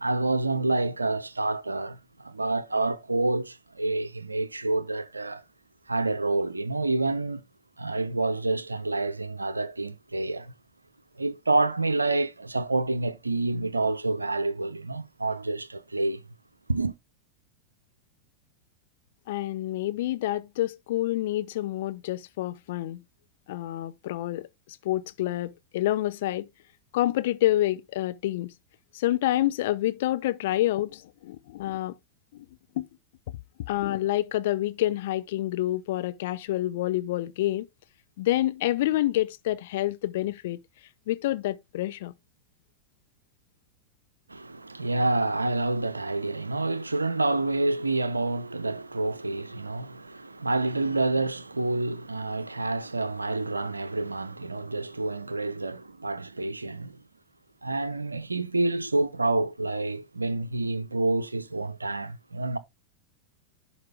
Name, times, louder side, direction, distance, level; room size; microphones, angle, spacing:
voice 1, 0.0-5.4 5.9-7.4 7.8-10.5 11.2-16.2 16.7-16.9 44.3-57.0 57.6-62.6, right 2 dB, 80° right, 0.7 m, -28 dB
voice 2, 19.3-23.0 23.5-26.5 26.9-28.5 28.9-31.9 32.3-32.4 32.8-32.9 33.7-37.7 38.2-40.6 41.1-42.1, left 15 dB, 55° left, 0.6 m, -28 dB
11.0 x 4.5 x 3.4 m
figure-of-eight pair, 90°, 0 cm